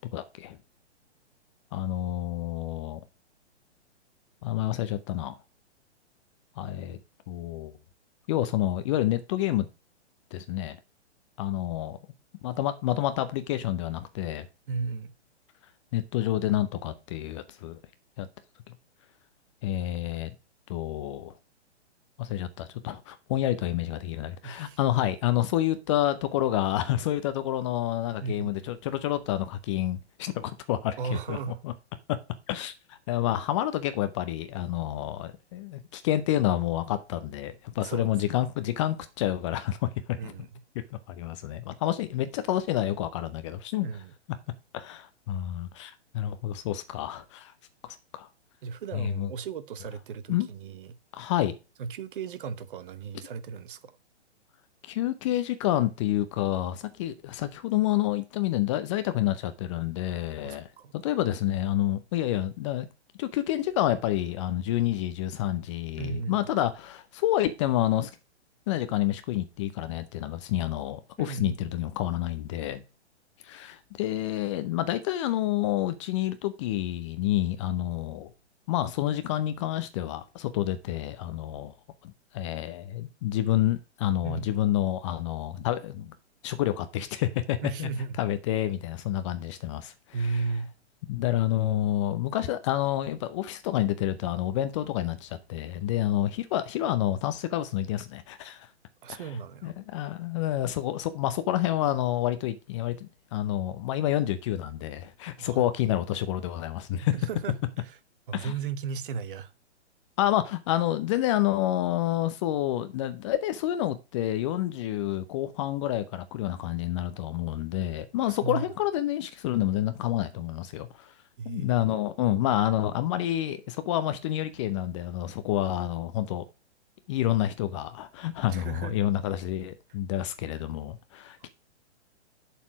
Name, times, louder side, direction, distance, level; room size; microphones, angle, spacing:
voice 1, 0.1-0.6 1.7-3.0 4.4-5.4 6.6-7.0 7.3-7.7 8.3-9.7 10.3-10.8 11.4-12.0 12.4-14.5 15.9-17.8 18.2-18.3 19.6-20.3 20.7-21.3 22.2-31.4 31.6-31.7 32.5-40.3 41.1-43.9 44.7-47.5 48.1-48.3 48.9-49.3 50.3-50.5 51.1-51.5 54.8-60.7 60.9-62.9 63.2-68.1 68.7-72.8 73.4-78.3 78.7-81.7 82.0-86.1 86.4-87.9 88.2-90.4 91.1-98.7 99.1-99.2 99.6-107.1 108.3-108.5 110.2-121.1 121.5-126.4 127.1-131.5, left 13 dB, 25° left, 0.6 m, -29 dB
voice 2, 14.7-15.1 24.4-24.8 28.2-28.6 31.0-31.6 37.8-38.1 40.2-40.5 43.8-44.1 48.6-51.0 51.8-54.0 60.4-60.9 66.0-66.4 71.2-71.7 84.2-84.5 87.6-88.2 90.1-90.7 99.0-99.7 105.4-105.7 107.1-108.0 108.3-109.5 118.2-118.6 121.4-121.8 128.5-129.0 131.4-131.5, right 5 dB, 50° right, 0.9 m, -35 dB
7.2 x 4.3 x 5.9 m
figure-of-eight pair, 120°, 34 cm